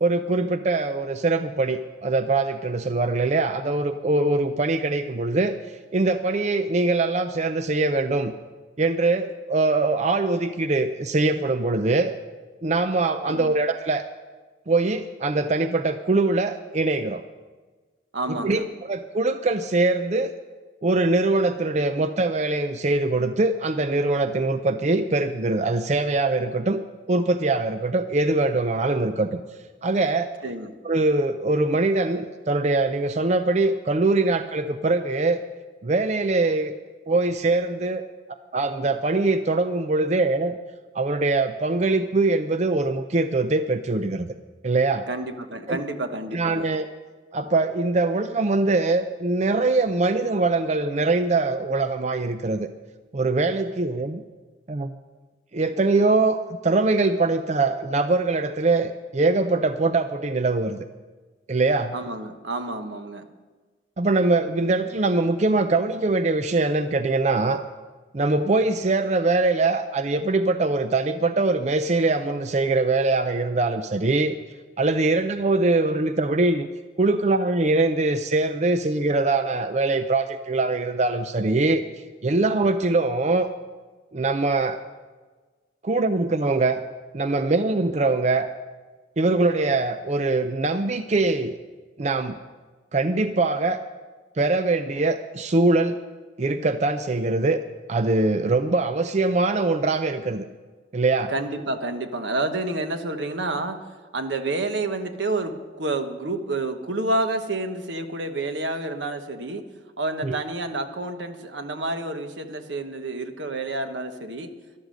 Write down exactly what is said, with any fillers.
ஒரு குறிப்பிட்ட ஒரு சிறப்பு பணி, அத ப்ராஜெக்ட் என்று சொல்வார்கள் இல்லையா? அந்த ஒரு ஒரு ஒரு பணி கிடைக்கும் பொழுது, இந்த பணியை நீங்கள் எல்லாம் சேர்ந்து செய்ய வேண்டும் என்று அ ஆள் ஒதுக்கீடு செய்யப்படும் பொழுது, நாம அந்த ஒரு இடத்துல போயி அந்த தனிப்பட்ட குழுவுல இணைகிறோம். இப்படி ஆமாங்க. பல குழுக்கள் சேர்ந்து ஒரு நிறுவனத்தினுடைய மொத்த வேலையும் செய்து கொடுத்து, அந்த நிறுவனத்தின் உற்பத்தியை பெருக்குகிறது. அது சேவையாக இருக்கட்டும், உற்பத்தியாக இருக்கட்டும், எது வேண்டுமானாலும் இருக்கட்டும். ஆக சரிங்க. ஒரு ஒரு மனிதன் தன்னுடைய நீங்க சொன்னபடி கல்லூரி நாட்களுக்கு பிறகு வேலையிலே போய் சேர்ந்து அந்த பணியை தொடங்கும் பொழுதே, அவனுடைய பங்களிப்பு என்பது ஒரு முக்கியத்துவத்தை பெற்று விடுகிறது. இல்லையா? கண்டிப்பா, க கண்டிப்பா, கண்டிப்பாங்க. நானு அப்ப இந்த உலகம் வந்து நிறைய மனித வளங்கள் நிறைந்த உலகமாய் இருக்கிறது. ஒரு வேலைக்கு அ எத்தனையோ திறமைகள் படைத்த நபர்களிடத்திலே ஏகப்பட்ட போட்டா போட்டி நிலவுகிறது. இல்லையா? ஆமாங்க. ஆமா, ஆமாங்க. அப்ப நம்ம இந்த இடத்துல நம்ம முக்கியமா கவனிக்க வேண்டிய விஷயம் என்னன்னு கேட்டீங்கன்னா, நம்ம போய் சேர்ற வேலையில அது எப்படிப்பட்ட ஒரு தனிப்பட்ட ஒரு மேசையிலே அமர்ந்து செய்கிற வேலையாக இருந்தாலும் சரி, அல்லது இரண்டாவது வர்ணித்தபடி குழுக்களாக இணைந்து சேர்ந்து செய்கிறதான வேலை ப்ராஜெக்ட்களாக இருந்தாலும் சரி, எல்லாவற்றிலும் நம்ம கூட இருக்கிறவங்க, நம்ம மேல இருக்கிறவங்க, இவர்களுடைய ஒரு நம்பிக்கையை நாம் கண்டிப்பாக பெற வேண்டிய சூழல் இருக்கத்தான் செய்கிறது. அது ரொம்ப அவசியமான ஒன்றாக இருக்கிறது. இல்லையா? கண்டிப்பா, கண்டிப்பாங்க. அதாவது நீங்க என்ன சொல்றீங்கன்னா, அந்த வேலை வந்துட்டு ஒரு கு குரூப் அ குழுவாக சேர்ந்து செய்யக்கூடிய வேலையாக இருந்தாலும் சரி, அவர் அந்த ம். தனியா அந்த அக்கவுண்டன்ட்ஸ் அந்த மாரி ஒரு விஷயத்துல சேர்ந்தது இருக்கிற வேலையா இருந்தாலும் சரி,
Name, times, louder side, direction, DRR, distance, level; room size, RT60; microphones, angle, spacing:
voice 1, 0.0-5.6 5.9-8.3 8.8-12.2 12.6-14.0 14.7-17.2 18.3-20.3 20.8-26.8 27.1-29.4 29.8-30.3 30.8-35.4 35.8-36.7 37.1-38.0 38.5-40.6 40.9-44.3 44.6-45.1 45.7-45.8 46.3-46.9 47.3-52.7 53.1-54.2 54.7-54.9 55.5-60.8 61.5-61.9 64.0-67.6 68.1-74.3 74.8-76.7 77.0-81.8 82.2-83.5 84.1-84.8 85.8-86.8 87.1-88.5 89.2-91.5 92.0-92.4 92.9-93.8 94.4-96.0 96.4-97.6 97.9-100.4 100.9-101.3 110.2-110.4, right 3 dB, 40° right, 9 dB, 0.5 m, -22 dB
voice 2, 18.1-18.7 30.4-30.7 45.1-46.7 61.9-63.3 101.3-103.9 104.1-109.7 110.0-114.5, right 2 dB, 80° right, 8 dB, 1.2 m, -29 dB
13.0 x 12.0 x 6.5 m, 1.3 s
head